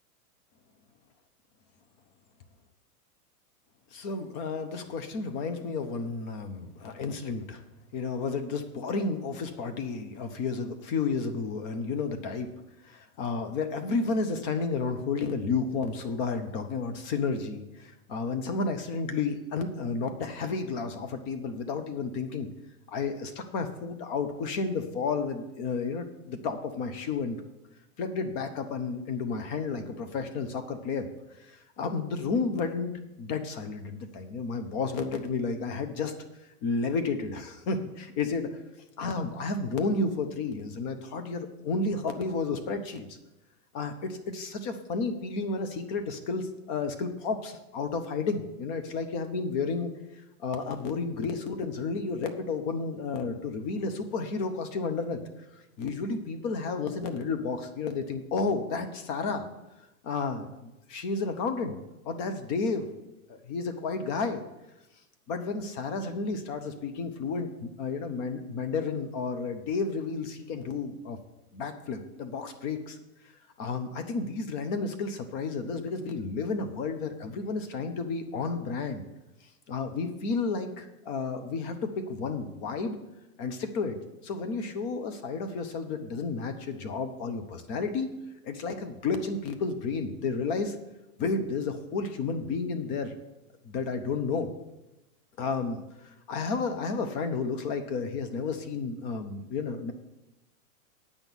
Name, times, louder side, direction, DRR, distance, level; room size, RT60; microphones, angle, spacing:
voice 1, 3.9-7.6 7.9-12.5 12.8-22.5 22.9-27.4 28.0-31.1 31.4-32.9 33.2-36.1 36.6-38.5 39.0-43.1 43.7-49.9 50.4-55.2 55.8-59.5 60.0-61.8 62.0-62.9 63.3-64.4 65.3-71.2 71.5-73.0 73.6-79.0 79.7-83.0 83.4-84.0 84.2-88.1 88.4-90.8 91.2-93.1 93.6-94.5 95.4-99.9, left 4 dB, 30° left, 8 dB, 0.9 m, -32 dB
8.7 x 6.1 x 7.1 m, 0.94 s
hypercardioid pair, 155°, 45 cm